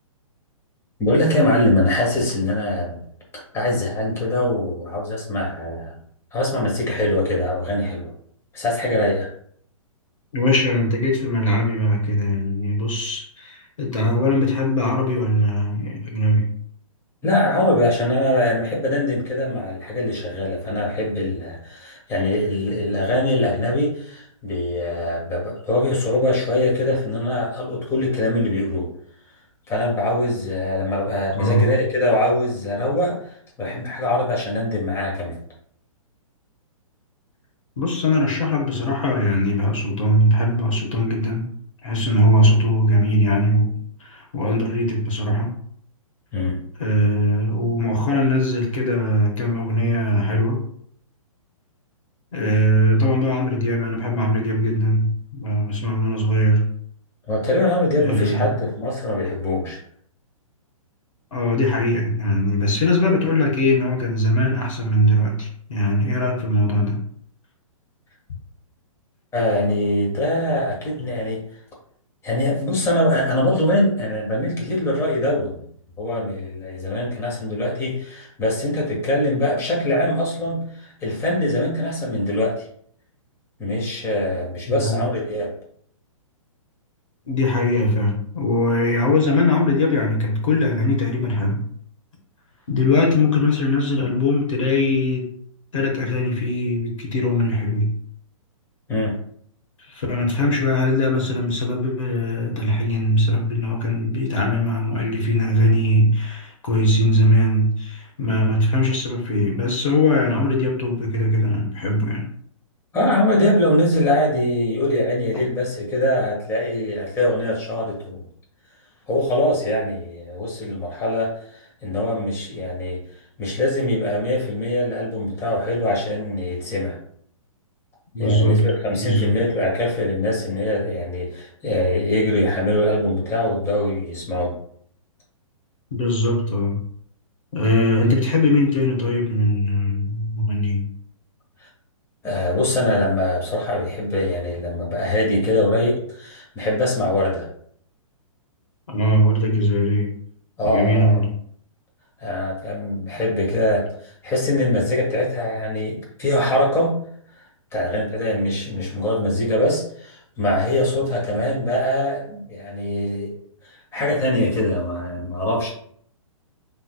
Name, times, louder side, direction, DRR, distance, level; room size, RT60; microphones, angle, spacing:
voice 1, 1.0-3.0 3.3-5.9 6.3-8.1 8.5-9.3 17.2-28.9 29.7-35.3 46.3-46.6 57.3-59.8 69.3-71.4 72.2-75.6 76.0-82.6 83.6-85.5 98.9-99.1 112.9-118.2 119.1-123.0 123.4-127.0 128.2-134.5 141.6-141.7 142.2-147.5 150.6-151.2 152.2-156.9 157.7-163.3 163.9-165.7, left 1 dB, 15° left, -3 dB, 1.5 m, -22 dB
voice 2, 10.3-16.5 31.3-31.7 37.8-41.5 41.8-45.5 46.8-50.7 52.3-56.6 58.0-58.5 61.3-67.0 84.7-85.1 87.3-91.6 92.7-95.3 95.7-97.9 99.9-112.3 128.1-128.7 128.9-129.4 135.9-136.8 137.5-140.9 148.9-150.1 150.7-151.3, left 1 dB, 65° left, 0 dB, 1.3 m, -20 dB
5.5 x 3.4 x 2.3 m, 0.64 s
figure-of-eight pair, 120°, 18 cm